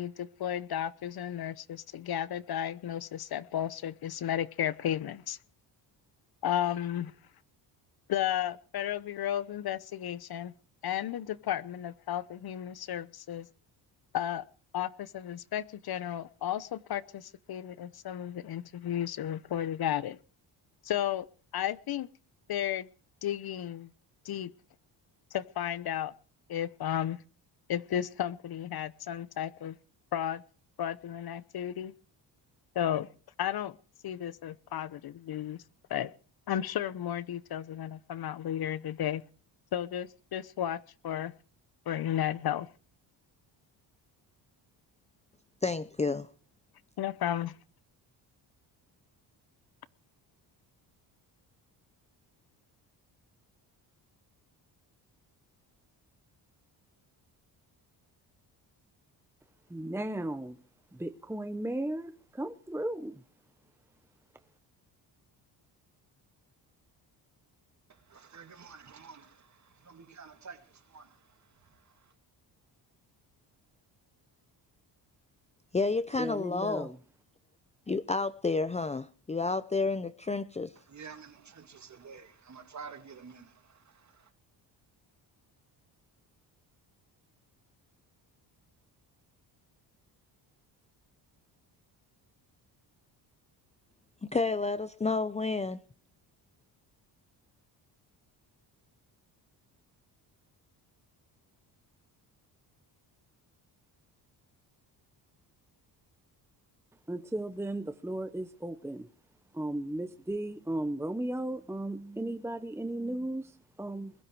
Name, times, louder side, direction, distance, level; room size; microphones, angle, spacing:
voice 1, 0.0-5.4 6.4-7.1 8.1-10.5 10.8-13.5 14.1-14.4 14.7-20.2 20.8-21.3 21.5-22.1 22.5-22.9 23.2-23.9 24.2-24.5 25.3-26.1 26.5-27.2 27.7-29.8 30.1-30.4 30.8-31.9 32.7-33.1 33.4-33.7 34.0-35.6 35.9-36.1 36.5-39.2 39.7-41.3 41.9-42.7 47.0-47.6, left 11 dB, 55° left, 0.9 m, -33 dB
voice 2, 45.6-46.3 75.7-76.9 77.9-80.7 94.2-95.8, left 3 dB, 15° left, 0.7 m, -30 dB
voice 3, 59.7-60.6 60.9-63.2 76.2-77.0 107.1-109.1 109.5-114.1, right 1 dB, 5° right, 1.0 m, -35 dB
voice 4, 67.9-72.1 80.7-84.3, right 5 dB, 40° right, 2.7 m, -50 dB
21.5 x 12.0 x 4.8 m
cardioid pair, 100°, 43 cm